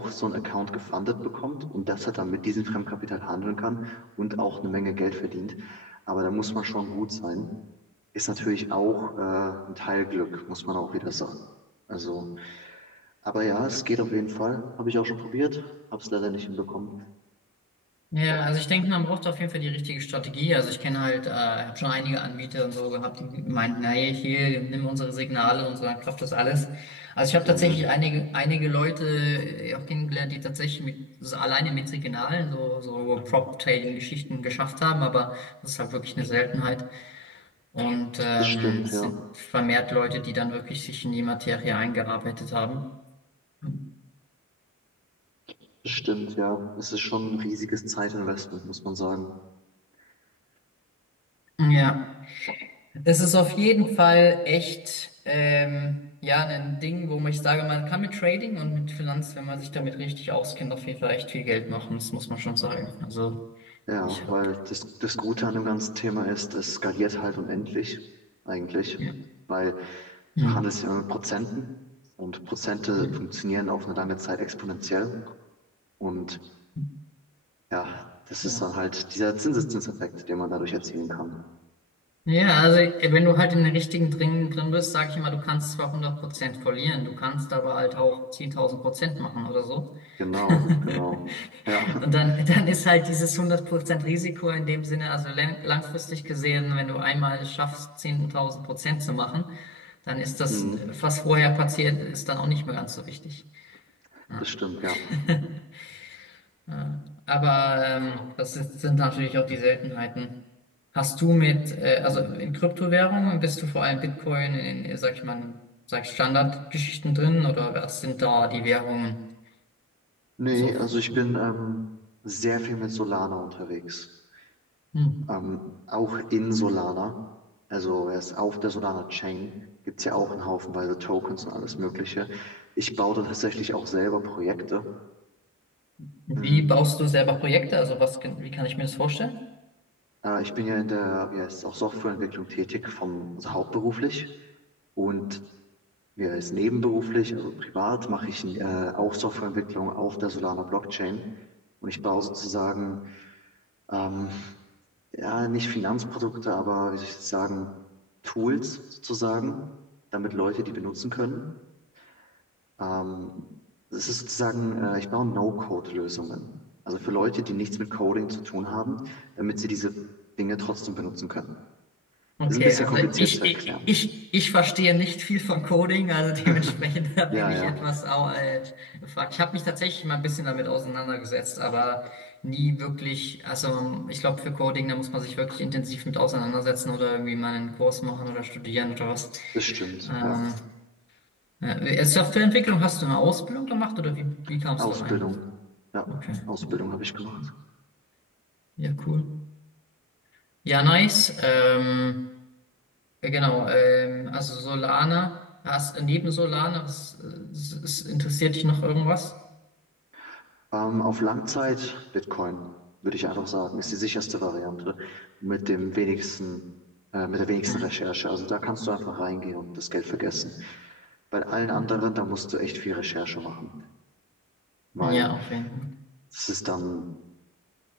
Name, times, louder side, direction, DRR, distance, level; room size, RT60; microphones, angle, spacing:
voice 1, 0.0-7.5 8.1-11.3 11.9-12.9 13.2-16.9 27.4-27.8 38.4-39.1 45.8-49.3 63.9-68.0 68.5-69.0 69.5-71.7 72.2-75.1 76.0-76.4 77.7-81.4 90.2-90.6 90.9-91.2 91.7-92.0 100.5-100.8 104.1-105.0 112.1-112.3 120.4-121.8 122.2-124.1 125.3-125.6 125.9-127.1 127.7-129.5 129.9-134.8 136.4-136.6 140.2-144.3 145.0-145.4 146.2-151.2 151.8-153.4 153.9-154.5 155.2-157.7 158.2-159.6 160.1-161.4 162.0-162.1 162.8-163.3 163.9-166.5 166.9-169.9 170.4-171.5 172.5-173.9 176.4-176.7 177.3-177.7 189.5-190.4 194.8-195.4 195.9-196.1 196.5-197.5 210.1-210.4 210.7-212.6 213.0-216.6 217.1-221.0 221.3-223.7 224.9-225.6 226.3-227.1, equal, 35° right, 0 dB, 3.9 m, -29 dB
voice 2, 18.1-37.4 37.7-39.1 39.5-42.8 43.6-43.8 51.6-52.7 52.9-56.0 56.2-63.4 64.1-64.3 69.0-69.1 70.4-70.6 73.0-73.2 76.8-76.9 78.4-78.6 82.3-103.4 104.3-104.4 104.8-106.3 106.7-107.0 107.3-110.3 110.9-115.6 115.9-119.2 120.6-120.7 121.1-121.3 124.9-125.2 136.0-139.4 172.4-173.6 173.9-189.8 190.0-190.6 191.6-195.2 196.1-196.8 197.4-197.5 198.8-199.3 200.7-202.2 203.2-205.3 205.6-209.3 217.7-217.8 221.7-221.8 225.0-225.9, left 3 dB, 50° left, 4 dB, 1.7 m, -25 dB
25.0 x 25.0 x 7.3 m, 0.93 s
head